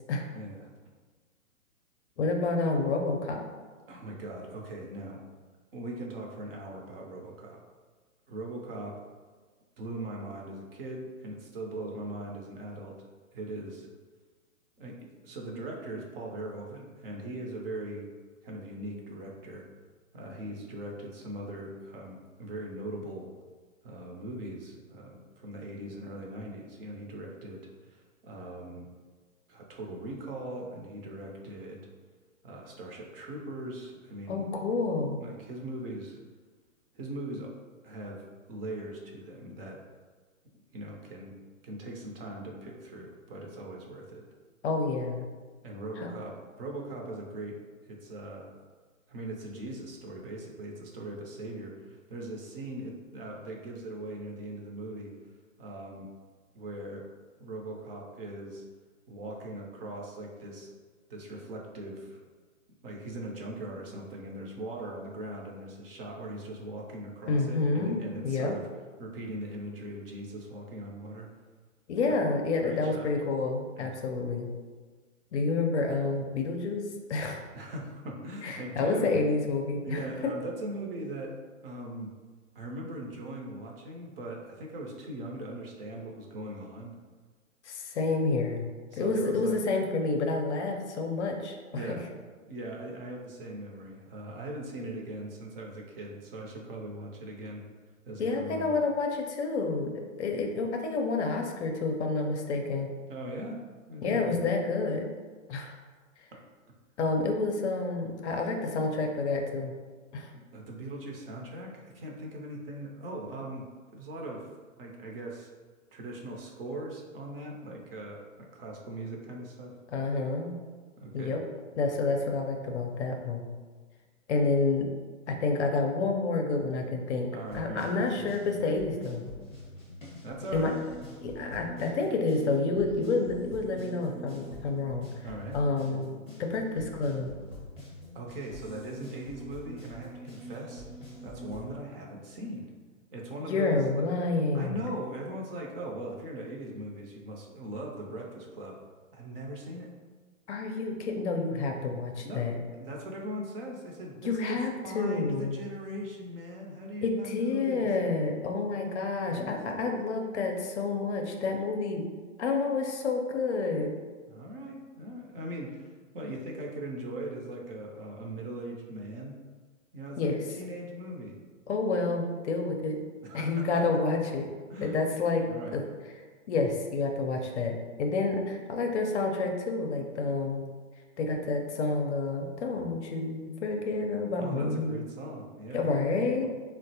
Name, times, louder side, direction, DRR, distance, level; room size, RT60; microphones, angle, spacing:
voice 1, 0.3-0.7 3.9-5.2 5.7-7.6 8.3-9.0 9.8-13.0 13.3-13.9 14.8-18.1 18.4-19.7 20.1-23.3 23.8-28.9 29.5-31.9 32.4-34.4 35.2-36.2 36.9-37.5 37.8-39.8 40.7-41.3 41.6-44.2 45.6-47.6 47.8-48.5 49.1-55.1 55.6-56.1 56.5-57.1 57.4-58.6 59.1-60.7 61.1-62.2 62.8-68.7 69.0-71.3 72.6-73.1 73.8-73.9 77.5-79.2 79.8-81.4 81.6-82.1 82.5-86.9 88.9-89.6 91.7-92.0 92.5-97.6 98.1-98.7 103.1-103.6 103.9-104.4 106.3-106.4 110.3-114.5 114.8-115.5 115.9-119.8 121.0-121.4 127.3-127.9 130.2-130.7 135.2-135.6 138.1-140.9 141.2-142.7 143.1-144.1 144.5-148.8 149.1-149.9 152.2-157.9 159.3-159.8 164.3-169.4 169.9-171.4 173.2-173.8 174.7-175.0 175.4-175.8 184.4-185.9, right 1 dB, 45° right, 0 dB, 0.6 m, -40 dB
voice 2, 2.2-3.4 34.3-35.2 44.6-45.3 46.0-46.1 67.3-68.5 71.9-74.5 75.3-76.8 77.1-77.4 78.4-80.3 87.6-88.7 89.0-91.8 98.2-102.9 104.0-105.1 105.5-105.7 107.0-109.7 110.1-110.3 119.9-120.5 121.1-121.4 121.8-123.5 124.3-124.9 125.3-129.3 130.5-130.7 131.2-135.3 135.5-137.3 143.5-144.7 150.5-152.6 154.2-155.6 157.0-162.0 162.4-163.9 170.2-170.4 171.7-173.0 173.3-174.5 174.8-175.5 175.7-175.8 176.5-180.6 181.2-185.0 185.7-186.5, left 3 dB, 60° left, 3 dB, 0.5 m, -29 dB
sound 1, 127.4-141.6, equal, ahead, 0.3 m, -45 dB
3.8 x 2.1 x 2.7 m, 1.4 s
hypercardioid pair, 145°, 41 cm